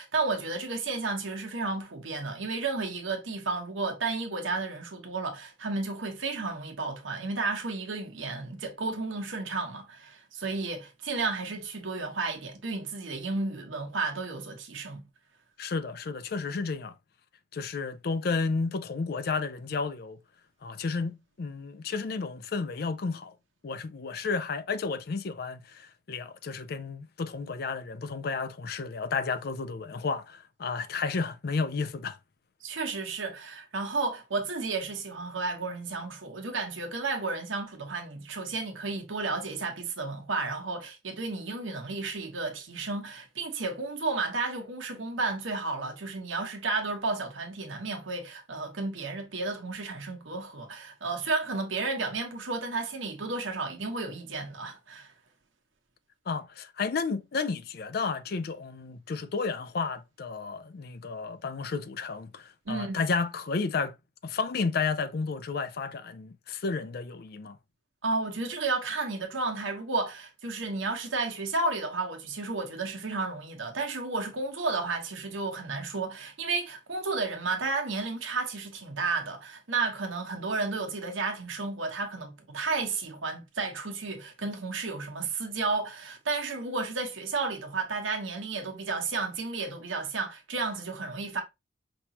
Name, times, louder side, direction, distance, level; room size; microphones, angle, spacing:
voice 1, 0.0-15.1 32.6-55.1 62.7-63.0 68.0-91.4, right 3 dB, 90° right, 1.1 m, -32 dB
voice 2, 15.6-16.9 17.5-20.2 20.6-23.3 23.6-32.2 56.3-63.9 64.2-67.6, left 4 dB, 55° left, 0.4 m, -32 dB
5.2 x 3.0 x 2.8 m
head